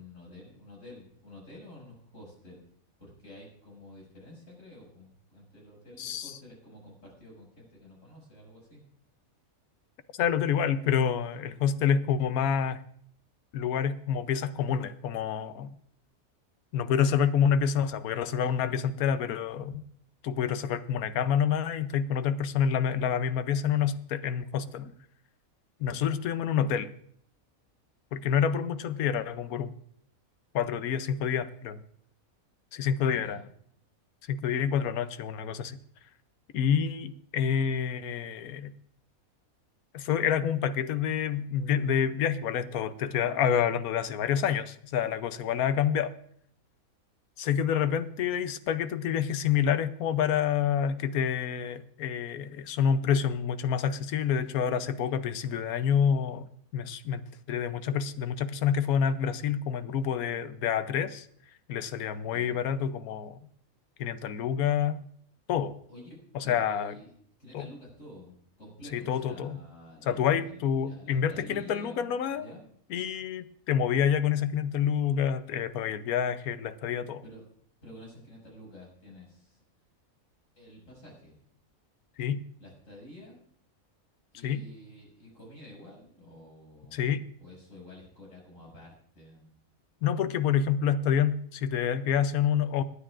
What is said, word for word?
un hotel, un hotel, un hotel o un hostel, porque hay como diferencia, creo, entre el hotel y el hostel es como compartido con gente que no conoce, algo así. O sea, el hotel igual, pero el hostel es como más lugares como piezas comunes, como no puedes reservar como una pieza, o sea, puedes reservar una pieza entera, pero tú puedes reservar como una cama nomás y estás con otras personas en la, me- la misma pieza en un hoste- en un hostel. Nosotros estuvimos en un hotel, porque no era por muchos días, era como por un cuatro días, cinco días, creo. Sí, cinco días era. Cinco días y cuatro noches, una cosa así. Y eh, fue, era como un paquete de, vi- de viaje, igual esto te estoy a- hablando de hace varios años, o sea, la cosa igual ha cambiado. Sé que de repente hay paquetes de viajes similares como para que te eh, son un precio mucho más accesible. De hecho, ahora hace poco, a principio de año, me, me enteré de muchas, pers- de muchas personas que fueron a Brasil como en grupo de, de a tres y les salía muy barato, como quinientas lucas, todo. Oye, O pero sea, y quinientas todo. lucas todo, Sí, completo, o todo, todo, todo. O sea, sea, tú, ya, hay, tú ya, ya inviertes quinientas iría, lucas nomás ya, y te movías ya con esas quinientas lucas, eh, pagáis el viaje, la estadía, todo. pero, pero con esas quinientas lucas tienes el pasaje, Sí, la estadía sí, y, y comida igual, o, sí. o eso igual es cobra como aparte. No porque, por ejemplo, la estadía, si te quedas en un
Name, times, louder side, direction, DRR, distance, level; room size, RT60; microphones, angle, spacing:
voice 1, 0.0-2.6 3.0-8.8 33.0-33.5 62.3-62.6 65.9-67.1 67.4-72.7 77.2-77.5 77.8-79.6 80.5-81.4 82.6-83.4 84.3-87.1 87.4-89.6, left 1 dB, 60° left, -3 dB, 6.6 m, -50 dB
voice 2, 6.0-6.4 10.2-12.8 13.5-15.7 16.7-19.8 20.2-24.9 25.8-26.9 28.1-29.7 30.5-31.8 32.7-33.4 34.3-35.8 36.5-38.7 39.9-46.1 47.4-56.5 56.7-57.2 57.5-61.3 61.7-63.4 64.0-65.0 65.5-65.8 66.3-66.9 67.5-67.7 68.9-69.6 70.0-72.5 72.9-77.2 82.2-82.4 84.4-84.6 86.9-87.2 90.0-92.8, left 8 dB, 85° left, 13 dB, 1.2 m, -28 dB
26.0 x 9.9 x 2.5 m, 0.63 s
omnidirectional pair, 1.5 m